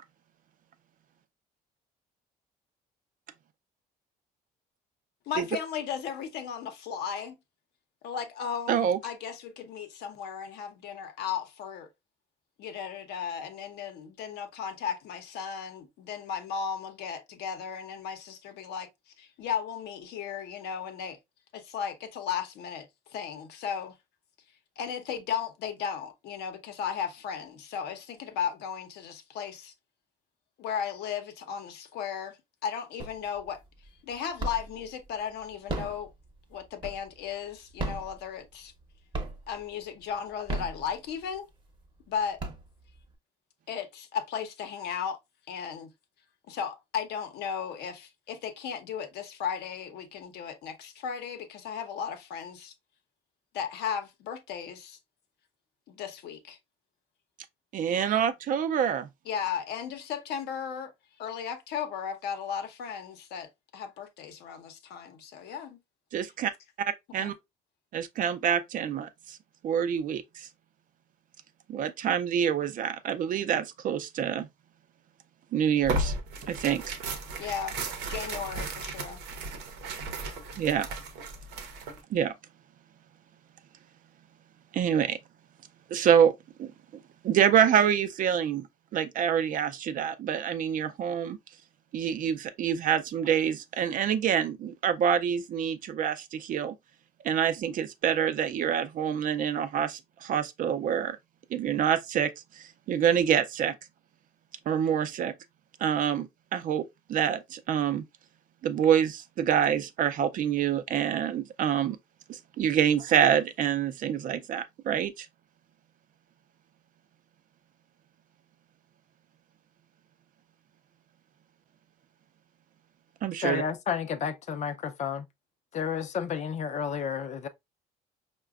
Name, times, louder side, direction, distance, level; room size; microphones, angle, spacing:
voice 1, 5.3-7.4 8.0-11.9 12.6-18.9 19.2-21.2 21.5-24.0 24.8-29.7 30.6-32.4 32.6-33.6 34.0-36.1 36.5-38.7 39.5-41.5 42.1-42.4 43.7-45.2 45.5-45.9 46.5-52.7 53.5-55.0 55.9-56.6 59.3-60.9 61.2-65.8 67.1-67.3 77.4-77.7 78.1-79.2, left 7 dB, 75° left, 0.7 m, -35 dB
voice 2, 8.7-9.0 57.7-59.1 66.1-66.5 66.8-67.3 67.9-69.4 69.6-70.5 71.7-74.5 75.5-76.2 76.5-76.9 80.6-80.9 82.1-82.3 84.7-85.2 85.9-86.3 86.6-86.7 87.2-88.7 88.9-91.4 91.9-96.8 97.2-101.2 101.5-103.8 104.7-105.3 105.8-108.0 108.6-112.0 112.3-115.3 123.2-123.6, right 8 dB, 50° right, 0.5 m, -26 dB
sound 1, 33.0-33.5 33.8-34.9 35.5-37.3 37.7-38.8 39.1-39.7 40.3-41.3 41.8-41.9 42.2-43.1, right 2 dB, 30° right, 0.8 m, -35 dB
Tearing, 75.8-82.0, right 2 dB, 90° right, 0.7 m, -35 dB
voice 3, 123.4-125.2 125.7-127.5, left 7 dB, 45° left, 0.5 m, -31 dB
4.8 x 2.2 x 2.3 m
cardioid pair, 110°, 17 cm